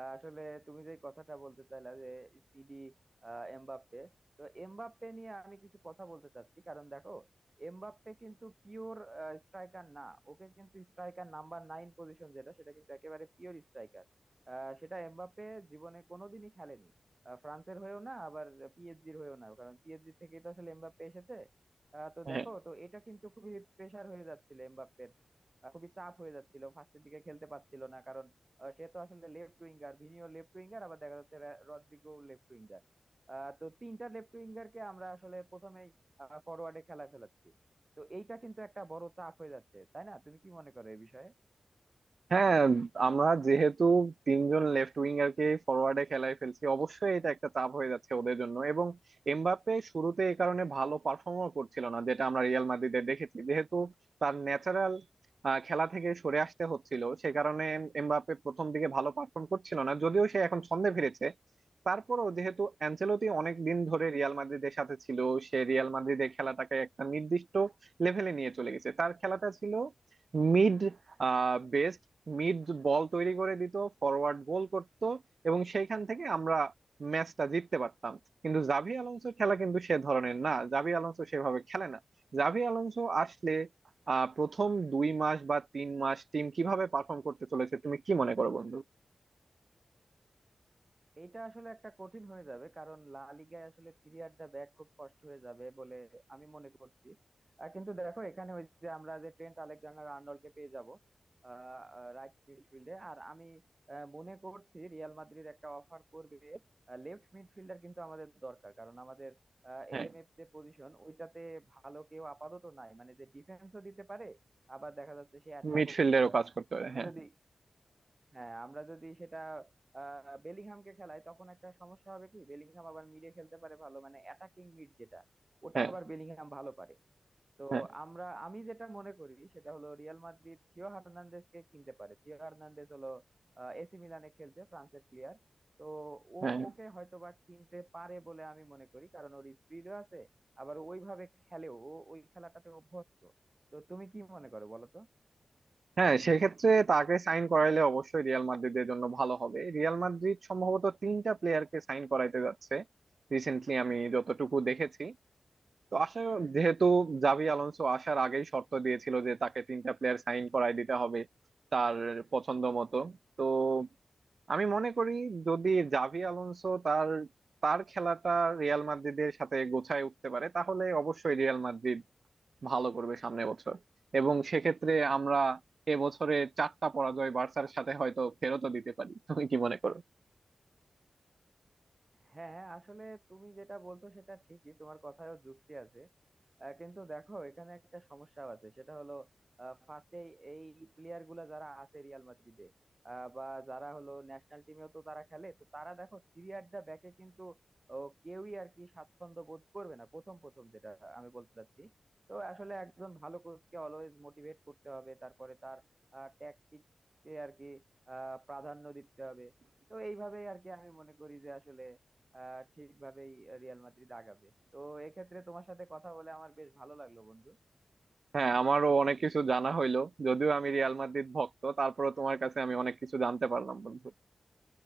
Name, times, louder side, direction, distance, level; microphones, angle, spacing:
voice 1, 0.0-2.9 3.2-4.1 4.4-7.3 7.6-14.1 14.5-16.9 17.2-21.5 21.9-25.1 25.6-28.3 28.6-32.8 33.3-35.9 36.2-37.5 38.0-41.3 91.2-97.2 97.6-101.0 101.4-103.6 103.9-106.6 106.9-109.4 109.6-114.4 114.7-116.4 116.8-117.3 118.3-125.3 125.6-127.0 127.6-133.2 133.6-135.4 135.8-140.3 140.6-143.3 143.7-145.1 182.2-186.1 186.6-189.3 189.6-192.7 193.0-197.6 197.9-201.9 202.3-205.8 206.1-206.8 207.2-209.5 209.9-212.0 212.3-217.6, right 2 dB, 30° right, 2.4 m, -47 dB
voice 2, 42.3-49.0 49.3-53.9 54.2-55.0 55.4-61.3 61.9-67.7 68.0-69.9 70.3-72.0 72.3-76.7 77.0-82.0 82.3-83.7 84.1-88.8 109.9-110.1 115.6-117.1 125.7-125.9 127.7-127.8 136.4-136.7 146.0-152.8 153.3-155.1 155.9-161.3 161.7-163.9 164.5-167.3 167.6-172.0 172.6-173.8 174.1-175.6 175.9-180.0 218.3-224.0, right 4 dB, 55° right, 0.9 m, -31 dB
wide cardioid pair, 125°, 0 cm